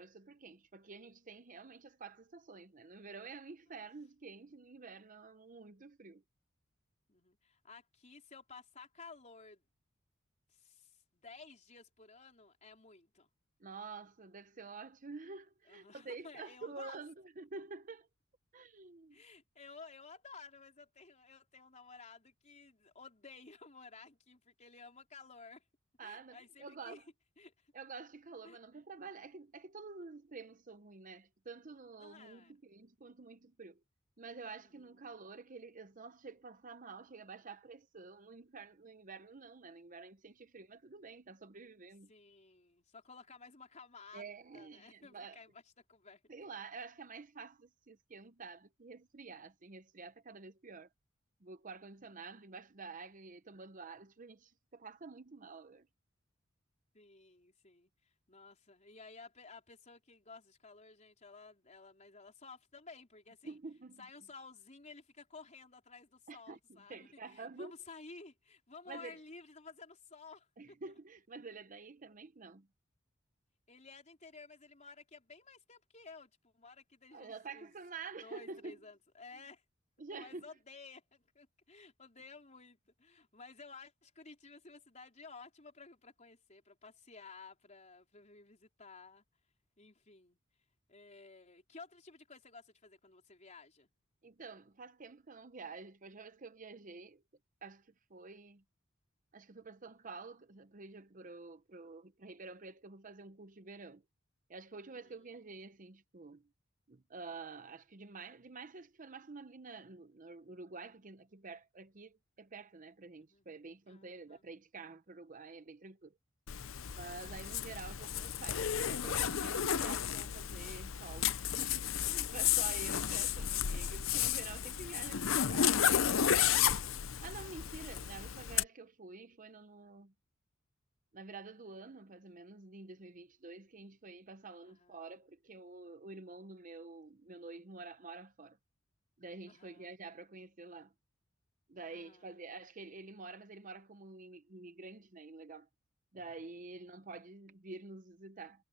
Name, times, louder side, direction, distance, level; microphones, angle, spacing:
voice 1, 0.0-6.2 13.6-18.1 18.5-19.2 26.0-27.0 27.7-33.8 34.2-42.1 44.1-45.4 46.3-50.9 51.4-55.9 63.4-64.0 66.3-66.6 66.9-67.7 68.9-69.2 70.6-72.7 77.1-78.8 80.0-80.4 94.2-97.2 97.6-98.6 99.3-104.0 104.5-106.5 106.9-116.2 116.9-126.6 127.2-130.1 131.1-138.6 139.2-140.9 141.7-145.7 146.1-148.6, right 4 dB, 40° right, 0.8 m, -49 dB
voice 2, 7.1-9.6 10.5-13.3 15.7-17.0 19.1-25.6 26.0-27.0 27.4-27.7 28.4-28.6 32.0-32.6 34.6-35.0 42.1-44.3 44.5-46.2 56.9-63.6 64.0-70.8 73.7-77.8 78.2-79.6 80.1-89.2 89.8-90.4 90.9-93.9 101.7-102.0 104.9-105.3 113.2-113.5 113.9-114.4 134.6-135.0 139.5-139.9 141.9-142.3 146.7-146.9, left 4 dB, 35° left, 4.3 m, -55 dB
Zipper (clothing), 116.5-128.6, left 9 dB, 80° left, 0.7 m, -32 dB
head